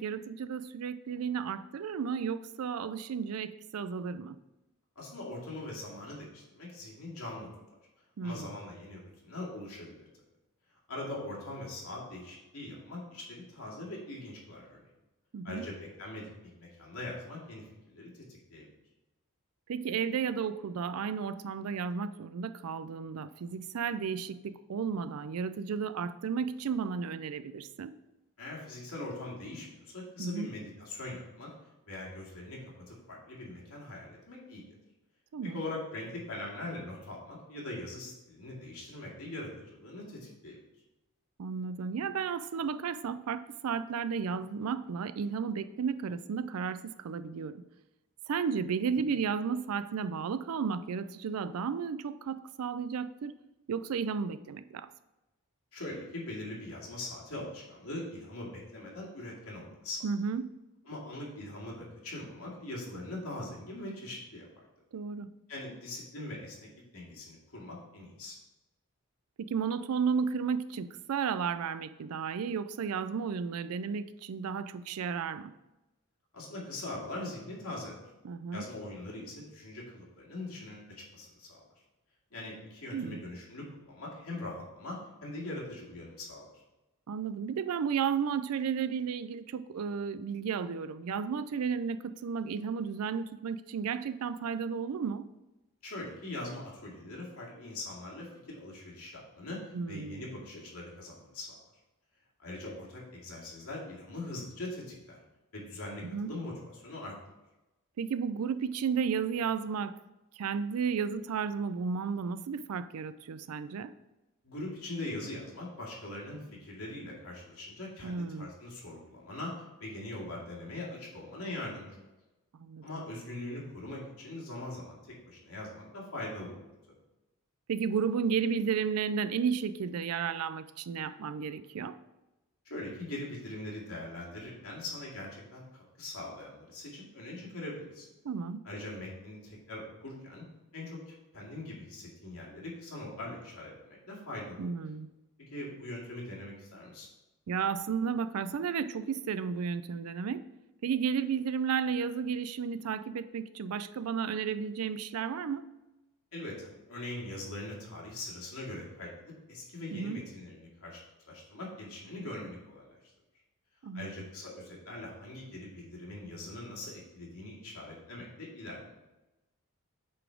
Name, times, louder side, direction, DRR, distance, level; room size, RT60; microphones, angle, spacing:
voice 1, 0.0-4.4 8.2-8.6 15.3-15.7 19.7-27.9 30.2-30.5 35.3-35.6 41.4-47.6 48.3-53.3 53.7-54.9 60.0-60.5 64.9-65.3 69.4-75.5 78.2-78.6 82.9-83.2 87.1-95.2 99.7-100.2 106.1-106.3 108.0-110.0 110.3-113.9 118.0-118.5 122.5-122.9 127.7-132.0 138.2-138.6 144.6-145.1 147.5-150.4 150.8-155.6 159.9-160.2 163.8-164.1, right 6 dB, 80° right, 13 dB, 0.4 m, -33 dB
voice 2, 5.0-7.5 8.2-10.1 10.9-14.8 15.4-18.6 28.4-31.5 31.9-34.6 35.4-40.6 55.7-60.0 60.9-64.5 65.5-68.4 76.3-78.0 78.5-81.6 82.3-86.5 95.8-101.6 102.4-105.2 105.5-107.2 114.4-122.0 122.8-126.6 132.6-138.1 138.6-140.4 140.7-144.7 145.5-147.1 156.3-163.0 163.9-168.9, left 1 dB, 80° left, -4 dB, 2.2 m, -42 dB
8.3 x 4.1 x 4.5 m, 1.0 s
head